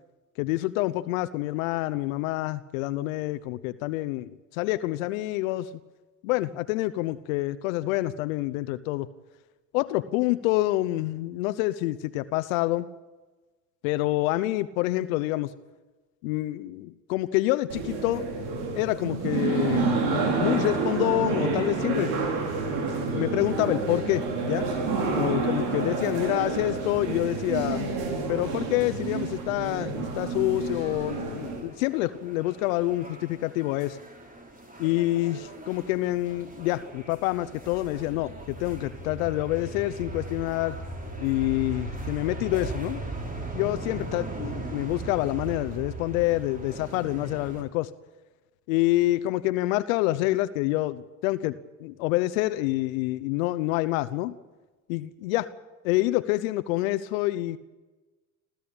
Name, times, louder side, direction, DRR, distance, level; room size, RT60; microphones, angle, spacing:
voice 1, 0.4-5.7 6.2-9.1 9.7-12.9 13.8-15.5 16.2-18.3 18.7-22.1 23.1-24.7 25.1-27.9 28.3-34.0 34.8-40.8 41.2-43.0 43.5-47.9 48.7-54.3 54.9-55.5 55.8-57.6, left 17 dB, 80° left, 13 dB, 0.9 m, -27 dB
sound 1, 17.7-31.6, right 4 dB, 75° right, 5.4 m, -29 dB
sound 2, 30.3-47.6, right 2 dB, 20° right, 4.9 m, -39 dB
27.0 x 14.5 x 8.9 m, 1.2 s
hypercardioid pair, 75°, 40 cm